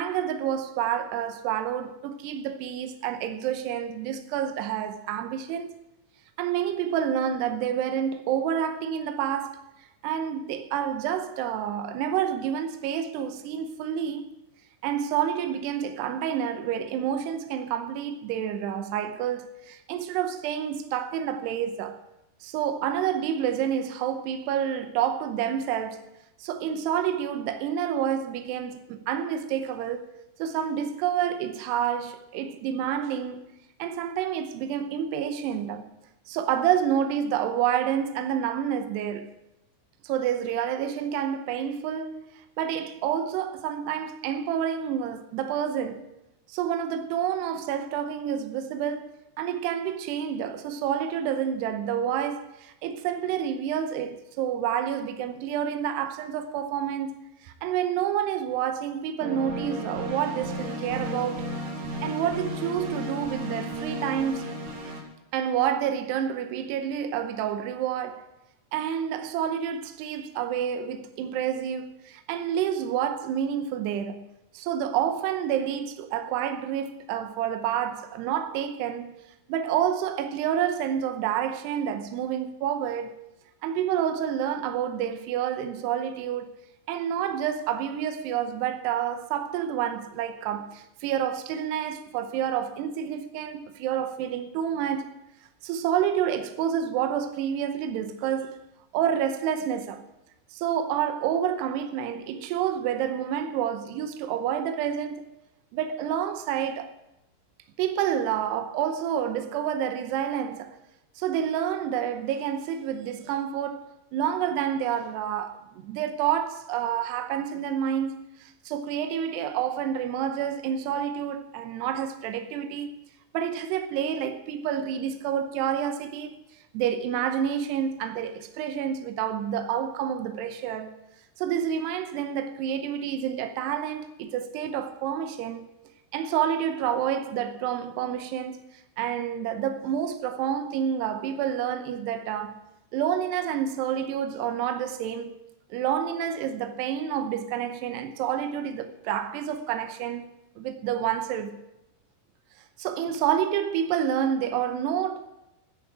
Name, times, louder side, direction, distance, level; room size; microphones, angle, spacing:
voice 1, 0.0-5.8 6.4-9.6 10.0-14.2 14.8-22.0 22.4-26.0 26.4-30.1 30.4-33.4 33.8-35.9 36.3-39.3 40.0-46.0 46.5-49.1 49.4-57.2 57.4-61.5 62.0-64.5 65.3-68.3 68.7-74.3 74.5-79.2 79.5-83.1 83.6-86.5 86.9-95.1 95.6-98.6 98.9-100.0 100.5-105.2 105.7-106.9 107.8-110.8 111.2-113.8 114.1-118.2 118.4-122.9 123.3-126.4 126.7-131.0 131.4-135.7 136.1-138.6 139.0-142.6 142.9-145.3 145.7-151.6 152.8-155.3, right 9 dB, 80° right, 2.5 m, -28 dB
sound 1, 59.2-65.0, equal, 60° right, 3.9 m, -34 dB
11.5 x 8.5 x 8.5 m
omnidirectional pair, 5.8 m